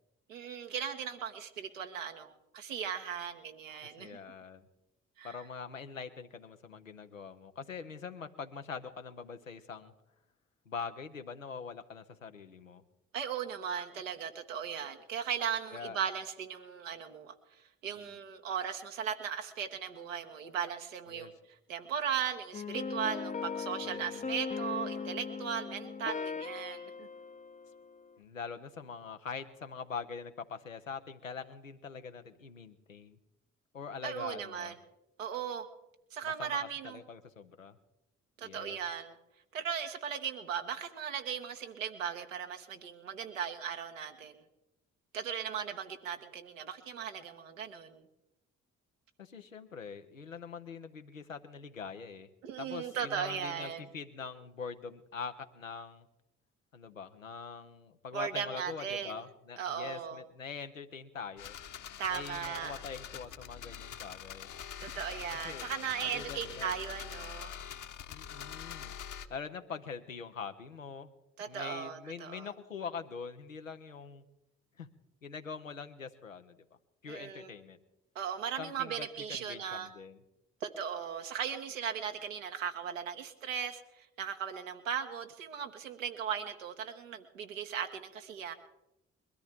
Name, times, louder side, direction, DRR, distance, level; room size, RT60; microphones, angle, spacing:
voice 1, 0.3-4.2 5.2-5.4 13.1-17.3 17.8-21.3 21.7-27.1 34.0-34.8 35.2-35.7 36.1-37.0 38.4-39.1 39.5-44.4 45.1-48.0 52.4-53.9 58.1-59.2 59.6-60.2 62.0-62.7 64.8-67.5 71.4-72.5 77.1-77.5 78.1-79.9 80.6-88.5, right 8 dB, 80° right, 5 dB, 1.2 m, -37 dB
voice 2, 4.0-4.7 5.2-9.9 10.7-12.8 15.7-16.0 18.0-18.1 21.1-21.3 23.8-24.3 28.2-33.2 33.7-34.7 36.2-37.8 38.4-38.8 49.2-52.3 52.6-56.1 56.7-61.6 62.1-64.5 65.4-65.7 66.0-66.7 68.1-69.0 69.3-71.1 71.5-74.2 74.8-74.9 75.2-76.6 77.0-77.8 78.6-80.2, left 5 dB, 90° left, 7 dB, 0.7 m, -43 dB
sound 1, 22.5-28.2, left 5 dB, 20° left, 0.6 m, -39 dB
sound 2, 61.4-69.3, left 9 dB, 50° left, 1.1 m, -44 dB
22.5 x 13.5 x 3.4 m, 0.87 s
figure-of-eight pair, 40°, 39 cm